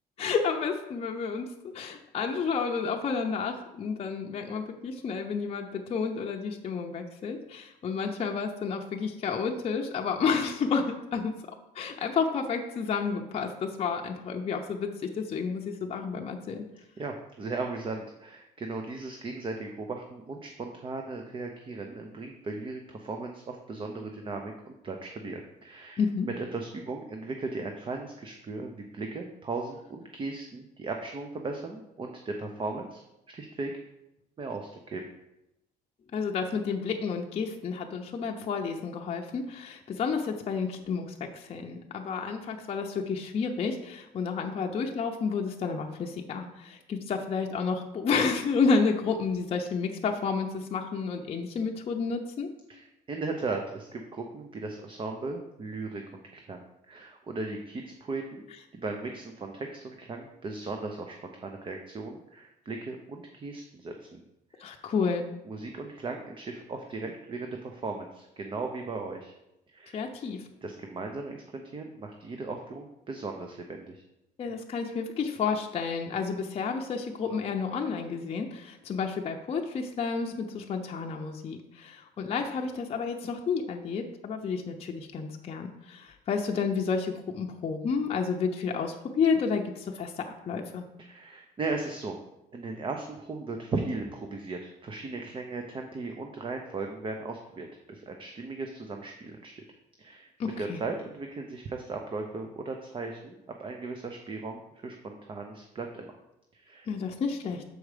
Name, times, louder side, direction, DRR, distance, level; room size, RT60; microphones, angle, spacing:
voice 1, 0.2-11.3 11.7-16.7 26.0-26.3 36.1-52.5 64.6-65.2 69.9-70.5 74.4-90.8 100.4-100.8 106.9-107.6, left 5 dB, 35° left, 1 dB, 0.6 m, -30 dB
voice 2, 17.0-33.7 34.4-35.1 52.7-64.2 64.5-64.7 65.5-69.3 69.7-70.1 70.6-74.0 91.0-92.2 92.5-99.6 100.0-100.3 100.6-106.1 106.5-106.9, right 3 dB, 30° right, 4 dB, 0.7 m, -37 dB
6.4 x 4.7 x 5.0 m, 0.89 s
cardioid pair, 110°, 17 cm